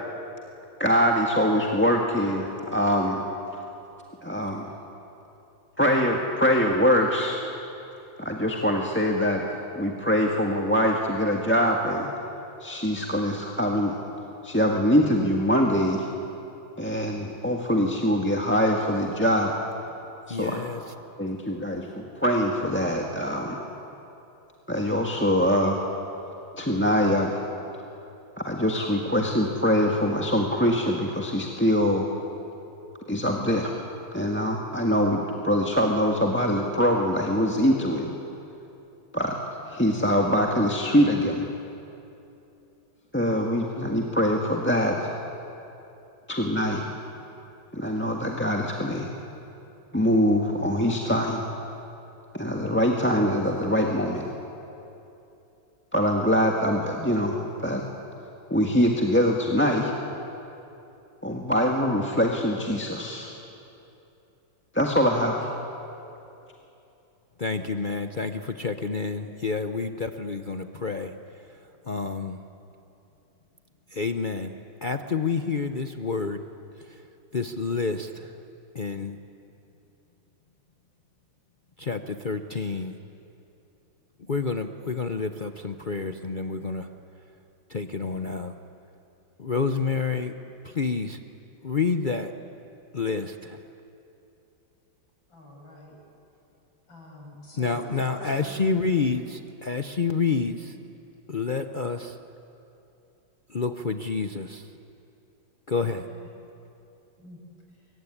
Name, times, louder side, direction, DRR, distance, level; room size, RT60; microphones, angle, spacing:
voice 1, 0.8-3.2 4.2-4.7 5.8-7.5 8.2-12.1 12.6-14.0 14.4-16.1 16.8-19.5 20.3-20.6 21.2-23.6 24.7-25.8 26.5-27.4 28.4-32.0 33.1-33.7 34.1-38.1 39.1-39.3 39.7-41.5 43.1-45.1 46.3-46.8 47.7-49.1 49.9-51.4 52.3-54.3 55.9-57.8 58.5-59.9 61.2-63.3 64.7-65.5, equal, 5° left, 0 dB, 1.5 m, -23 dB
voice 2, 20.3-20.9 67.4-72.4 73.9-74.5 74.8-76.4 76.8-77.1 77.3-78.4 78.7-79.2 81.8-83.0 84.3-86.9 87.7-88.5 89.4-90.4 90.6-91.2 91.6-92.3 92.9-93.6 97.5-100.8 101.3-102.2 103.5-104.7 105.7-106.1, left 4 dB, 55° left, 7 dB, 0.5 m, -29 dB
voice 3, 95.3-96.0 96.9-97.8 98.1-99.3 100.4-100.5 105.8-106.3 107.2-107.4, equal, 85° left, -2 dB, 7.5 m, -45 dB
24.0 x 23.0 x 9.9 m, 2.8 s
omnidirectional pair, 2.1 m